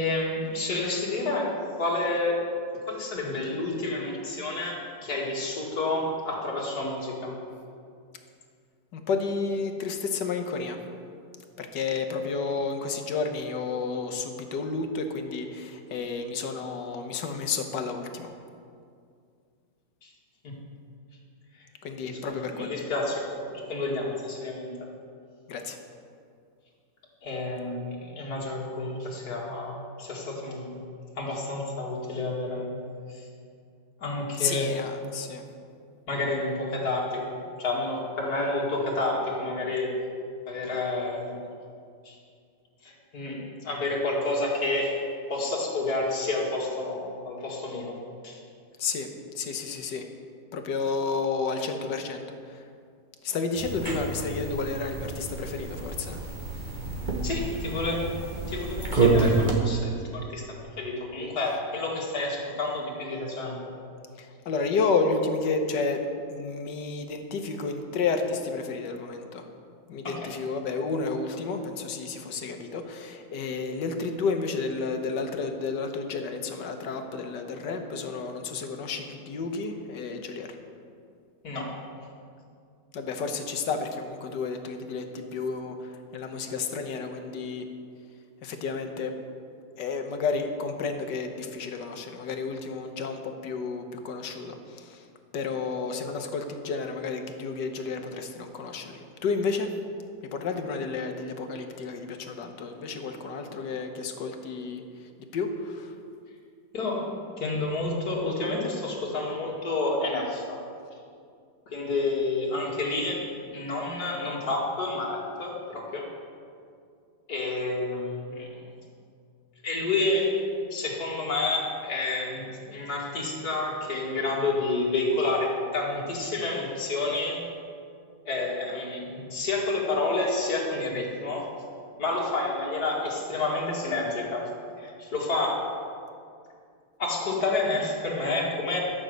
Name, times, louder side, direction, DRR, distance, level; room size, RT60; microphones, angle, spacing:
voice 1, 0.0-2.4 2.8-7.4 20.0-20.1 22.0-22.2 22.5-24.9 27.2-30.8 31.2-32.8 33.1-33.3 34.0-34.7 36.1-39.9 40.5-41.4 42.1-42.2 42.8-45.0 45.3-48.0 48.2-48.4 57.2-63.7 70.0-70.3 81.4-81.7 106.7-110.6 111.7-116.1 117.3-118.6 119.6-120.3 120.7-127.5 128.3-131.5 132.0-134.5 134.8-135.7 137.0-138.8, left 2 dB, 60° left, -3 dB, 2.6 m, -29 dB
voice 2, 8.9-10.8 11.6-18.3 21.8-22.8 25.5-25.8 34.4-35.4 48.8-49.1 49.3-50.0 50.5-52.6 53.2-56.2 61.4-61.6 64.2-66.0 66.3-69.4 69.9-80.5 82.9-87.6 88.4-89.1 89.8-95.0 95.3-99.7 100.3-104.8 105.3-105.9, left 4 dB, 75° left, 5 dB, 1.6 m, -31 dB
sound 1, 53.6-59.5, right 3 dB, 30° right, 1.3 m, -28 dB
12.5 x 6.2 x 7.8 m, 2.3 s
omnidirectional pair, 1.9 m